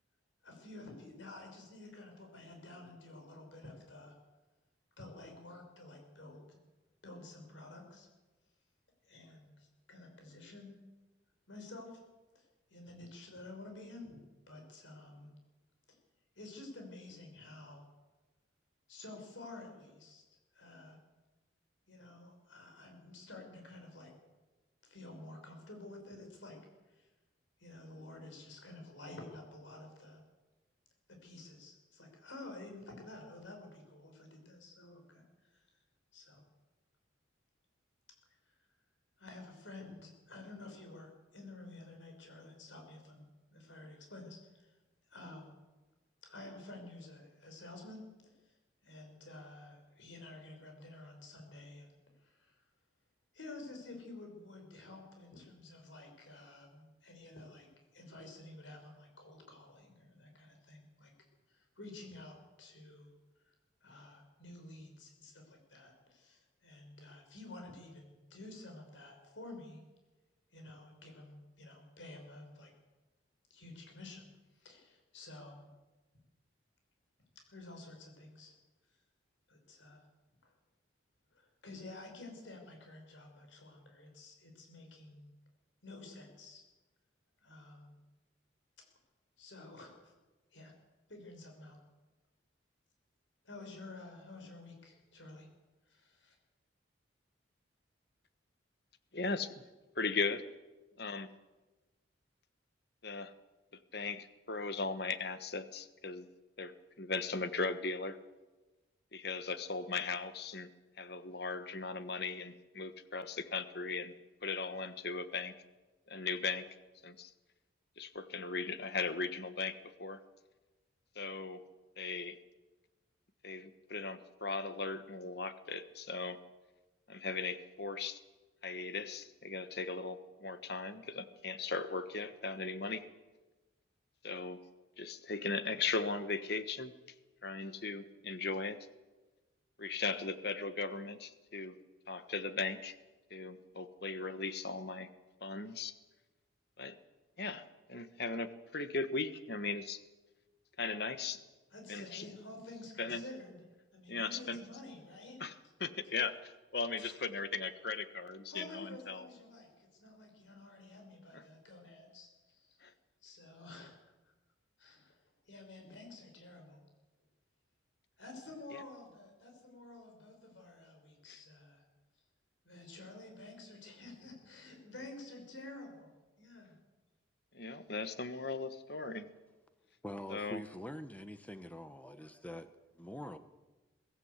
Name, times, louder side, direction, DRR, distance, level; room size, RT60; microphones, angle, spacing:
voice 1, 0.4-4.1 5.0-6.6 7.0-8.1 9.1-10.7 11.5-12.0 12.3-14.2 14.5-15.3 16.4-17.8 18.9-20.2 20.5-21.0 21.9-24.1 24.8-26.6 26.9-27.1 27.6-30.2 31.2-35.6 36.1-36.4 39.2-44.7 45.1-45.6 46.2-48.5 48.8-52.6 53.3-57.7 57.9-61.1 61.5-63.1 63.5-63.6 63.8-69.8 70.5-72.7 73.5-74.3 74.5-75.6 77.5-78.6 79.5-80.0 80.4-80.5 81.3-85.3 85.8-86.6 87.4-87.9 89.4-90.1 90.5-90.7 91.1-91.8 93.4-95.5 95.9-96.4 151.7-153.6 153.9-155.4 156.0-156.1 157.0-157.2 158.5-162.8 163.2-163.9 164.8-165.2 165.5-166.8 168.2-171.8 172.6-176.7, left 2 dB, 80° left, 4 dB, 5.6 m, -51 dB
voice 2, 99.1-99.6 100.0-100.4 101.0-101.3 103.0-103.3 103.9-106.3 106.6-108.2 109.1-110.7 111.0-114.1 114.4-115.5 116.1-116.7 117.0-117.3 118.0-119.7 120.0-120.2 121.1-121.6 122.0-122.4 123.4-126.4 127.1-128.2 128.6-133.0 134.2-134.6 135.0-136.9 137.4-138.8 139.8-141.8 142.1-143.0 143.3-145.1 145.4-145.9 146.8-146.9 147.4-147.6 147.9-150.0 150.8-151.4 151.9-152.3 153.0-153.2 154.1-154.6 155.4-155.5 155.8-159.3 162.8-162.9 168.7-168.8 171.3-171.4 177.5-179.3 180.3-180.6, left 4 dB, 55° left, 12 dB, 1.3 m, -38 dB
voice 3, 180.0-182.7 182.9-183.4, equal, 10° left, 10 dB, 1.0 m, -45 dB
22.5 x 15.5 x 8.2 m, 1.2 s
head